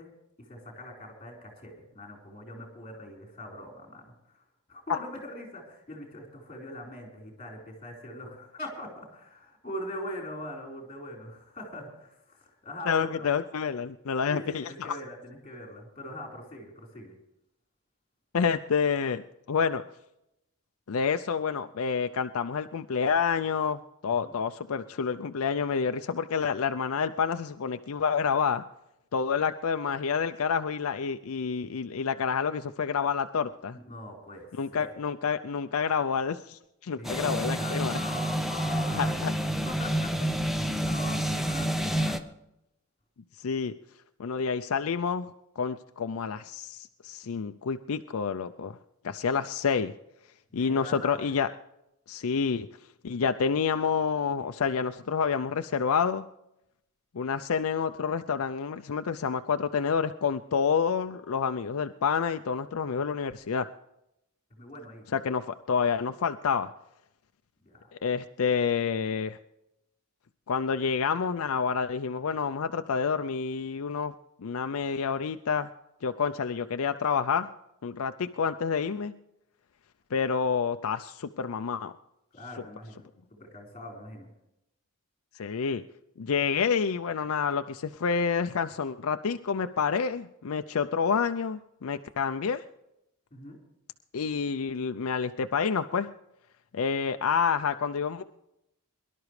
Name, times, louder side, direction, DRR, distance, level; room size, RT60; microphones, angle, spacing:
voice 1, 0.0-4.4 4.7-13.3 14.3-17.1 24.1-24.3 33.7-34.9 37.0-40.1 40.4-42.3 50.5-51.3 53.1-53.2 64.6-65.0 67.6-67.9 82.3-84.3 93.3-93.6, left 1 dB, 30° left, 1 dB, 4.3 m, -42 dB
voice 2, 12.9-14.9 18.3-19.2 19.5-19.8 20.9-28.6 29.1-33.8 34.6-38.0 38.9-39.3 43.4-43.7 44.2-45.3 45.6-48.8 49.0-49.9 50.5-51.5 52.1-52.7 53.0-56.2 57.1-63.7 65.1-66.7 68.0-69.4 70.5-74.1 74.4-75.7 76.0-77.5 77.8-79.1 80.1-81.9 85.3-85.8 86.2-92.6 94.1-96.1 96.7-98.2, left 6 dB, 70° left, 8 dB, 0.5 m, -28 dB
sound 1, 37.0-42.2, right 1 dB, ahead, 0.6 m, -29 dB
23.0 x 12.0 x 3.2 m, 0.85 s
head